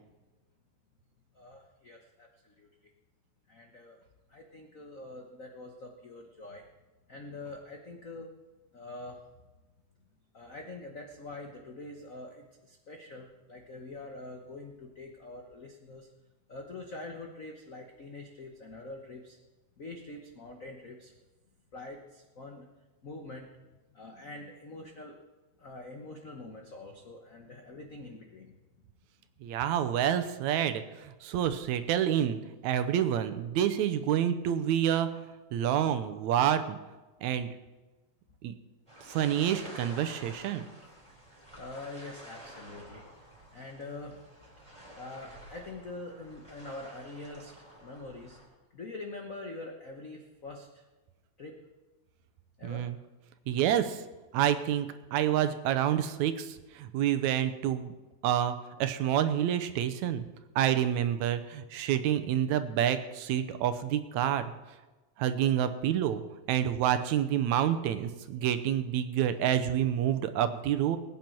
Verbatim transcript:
Uh, yes, absolutely. And uh, I think uh, that was the pure joy. And uh, I think uh, uh, uh, I think that's why the today's uh, it's special. Like uh, we are uh, going to take our listeners uh, through childhood trips, like teenage trips and adult trips, beach trips, mountain trips, flights, fun, movement, uh, and emotional uh, emotional moments also, and everything in between. Yeah, well said. So settle in, everyone. This is going to be a long, warm, and funniest conversation. Uh, yes, absolutely. And uh, uh, I think uh, in, in our earliest memories, do you remember your every first trip ever? Mm. Yes, I think I was around six. We went to a, a small hill station. I remember sitting in the back seat of the car, hugging a pillow and watching the mountains getting bigger as we moved up the road.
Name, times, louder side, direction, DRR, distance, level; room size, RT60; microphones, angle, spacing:
voice 1, 1.3-2.7 3.5-4.0 4.3-6.6 7.1-8.3 8.7-9.2 10.3-16.1 16.5-19.4 19.8-21.1 21.7-22.7 23.0-23.5 23.9-25.2 25.6-28.5 41.6-44.2 44.9-48.4 48.7-50.8 51.4-51.6 52.6-52.9, left 2 dB, 90° left, 2 dB, 0.7 m, -45 dB
voice 2, 29.4-35.1 35.5-36.8 37.2-37.5 38.4-38.6 39.1-40.6 52.6-53.0 53.5-54.0 54.3-54.9 55.1-57.9 58.2-60.2 60.6-64.4 65.2-66.2 66.5-71.0, right 10 dB, 80° right, 10 dB, 2.1 m, -28 dB
sound 1, 38.9-48.4, equal, 10° right, 3.9 m, -50 dB
20.0 x 9.2 x 4.5 m, 1.2 s
omnidirectional pair, 3.3 m